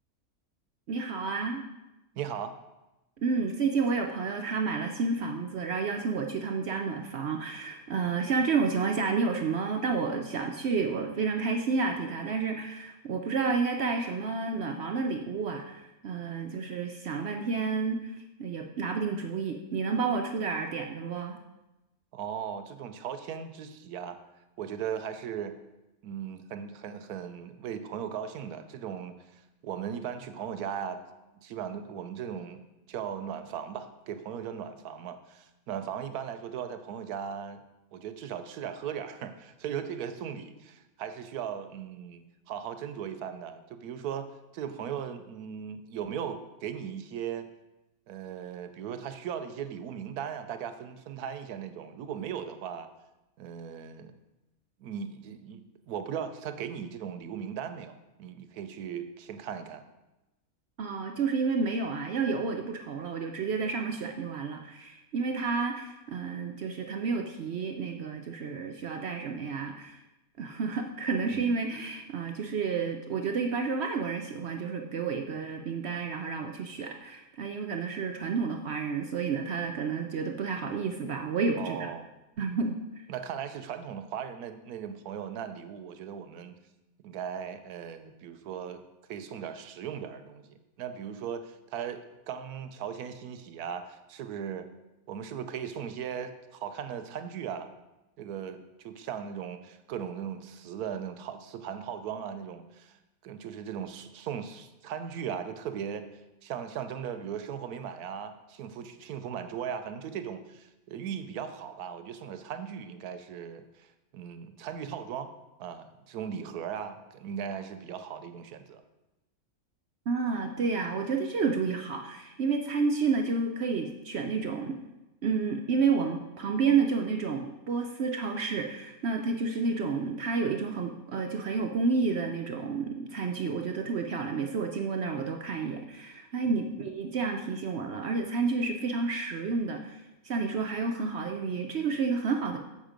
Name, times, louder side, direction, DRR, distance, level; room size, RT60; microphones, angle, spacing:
voice 1, 0.9-1.6 3.2-18.1 18.4-21.4 60.8-70.0 70.4-81.9 82.4-82.8 120.1-124.8 125.2-142.6, right 4 dB, 60° right, 4 dB, 0.7 m, -30 dB
voice 2, 2.1-2.6 22.1-24.2 24.6-25.6 26.0-31.0 31.4-37.6 37.9-44.3 44.5-47.5 48.1-52.9 53.4-54.1 54.8-59.8 71.3-71.6 81.5-82.1 83.1-86.6 87.0-88.8 89.1-94.7 95.1-97.7 98.2-103.0 103.2-106.0 106.4-115.3 115.6-118.8 136.4-136.7, right 8 dB, 80° right, 9 dB, 1.1 m, -38 dB
7.5 x 5.6 x 5.0 m, 0.99 s
omnidirectional pair, 1.6 m